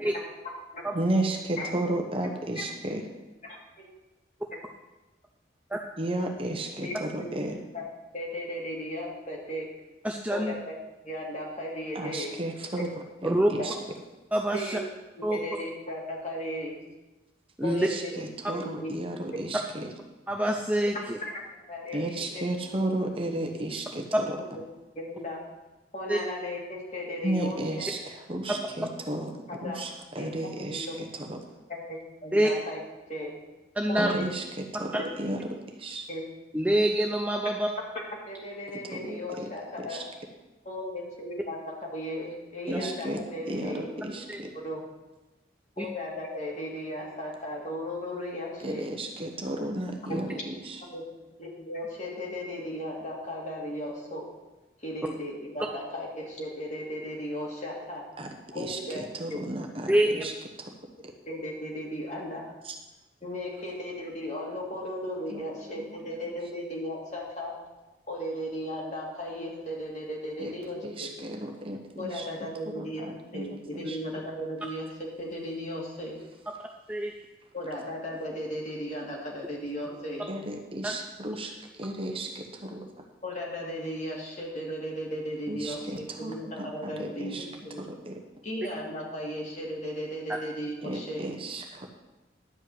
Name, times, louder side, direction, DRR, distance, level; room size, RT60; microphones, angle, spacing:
voice 1, 0.9-3.0 6.0-7.6 11.9-13.7 17.6-19.9 21.9-24.4 27.2-29.3 29.6-30.9 31.2-31.4 34.0-36.1 38.7-39.5 39.9-40.0 42.7-43.2 43.5-44.5 48.6-50.8 58.2-60.3 60.8-61.1 62.6-62.7 65.3-65.5 65.7-66.0 70.4-70.5 70.8-72.3 72.6-74.0 80.3-83.1 85.5-87.5 87.8-88.2 90.8-91.9, right 1 dB, 30° right, 3 dB, 1.0 m, -34 dB
voice 2, 6.8-7.3 7.7-7.9 8.1-9.8 10.3-10.8 11.0-12.3 13.6-13.7 14.5-14.8 15.2-16.8 17.6-18.2 18.5-18.9 21.2-22.5 22.8-22.9 25.0-25.4 25.9-27.9 28.6-28.8 29.5-29.8 30.2-31.0 31.7-32.8 33.1-33.3 33.9-34.2 36.1-36.2 38.2-40.1 40.6-43.9 44.5-44.8 45.8-48.8 50.1-50.4 50.9-51.0 51.4-54.3 54.8-58.1 58.5-59.0 59.3-59.4 60.2-60.3 61.3-62.4 63.2-67.6 68.1-71.1 72.0-76.1 77.5-80.3 83.2-87.8 88.4-91.3, left 1 dB, 40° left, -2 dB, 2.6 m, -36 dB
voice 3, 10.0-10.5 13.2-13.5 14.3-14.8 15.2-15.4 17.6-17.9 20.3-20.9 26.1-26.2 32.3-32.5 33.8-34.1 34.7-34.8 36.5-37.7 44.3-44.4 45.8-45.9 50.1-50.2 59.9-60.1 76.9-77.1 90.3-90.4, right 1 dB, 10° right, 2 dB, 0.5 m, -25 dB
11.5 x 5.4 x 7.9 m, 1.1 s
head